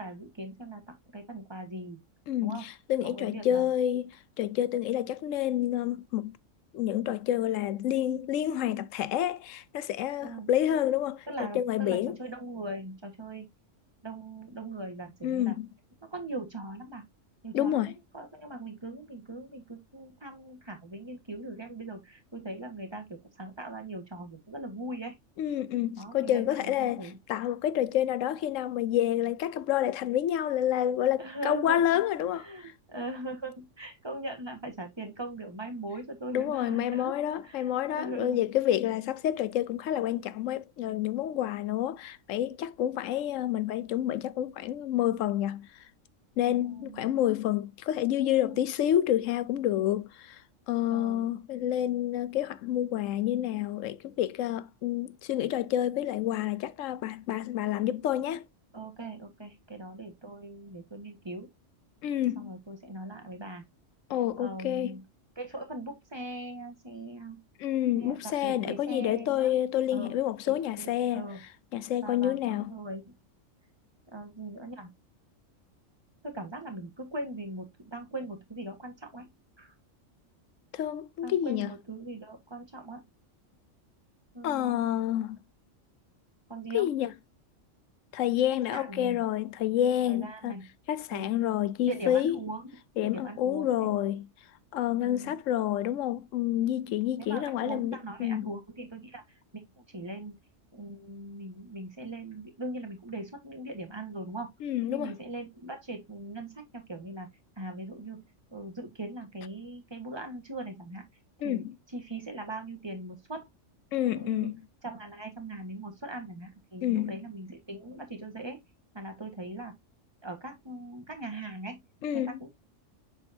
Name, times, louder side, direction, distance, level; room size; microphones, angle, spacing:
voice 1, 0.0-2.0 2.4-2.7 3.0-3.7 10.2-10.5 11.3-13.5 14.0-15.6 16.1-17.0 17.4-25.1 26.0-27.2 31.2-32.0 32.3-37.1 37.4-38.5 41.8-41.9 46.4-47.2 48.5-48.7 50.9-51.3 58.7-61.5 62.3-63.6 64.4-65.0 65.4-67.4 67.9-69.5 69.9-70.2 70.5-71.4 72.0-73.2 74.1-74.9 76.2-79.3 79.6-79.7 81.2-83.0 84.3-84.8 86.5-86.9 88.7-89.2 90.1-90.7 91.1-91.3 91.8-92.8 93.0-94.0 95.0-95.3 97.2-99.4 99.8-100.3 100.7-104.5 104.9-106.6 106.9-107.3 107.6-108.2 108.5-111.0 111.4-113.5 114.0-114.5 114.8-118.6 118.9-119.7 120.2-121.8 122.1-122.5, right 2 dB, 20° right, 1.4 m, -40 dB
voice 2, 2.3-4.1 4.4-6.3 6.7-11.3 11.5-12.2 15.2-15.7 17.5-17.9 25.4-32.7 36.3-45.7 46.4-50.4 50.7-58.4 62.0-62.5 64.1-65.0 67.6-71.3 71.7-72.7 80.7-81.7 84.4-85.4 86.7-87.1 88.1-90.5 90.9-92.4 93.0-94.3 94.7-98.5 104.6-105.1 111.4-111.7 113.9-114.6 116.8-117.2 122.0-122.4, left 12 dB, 80° left, 1.0 m, -29 dB
7.2 x 5.3 x 2.6 m
omnidirectional pair, 1.3 m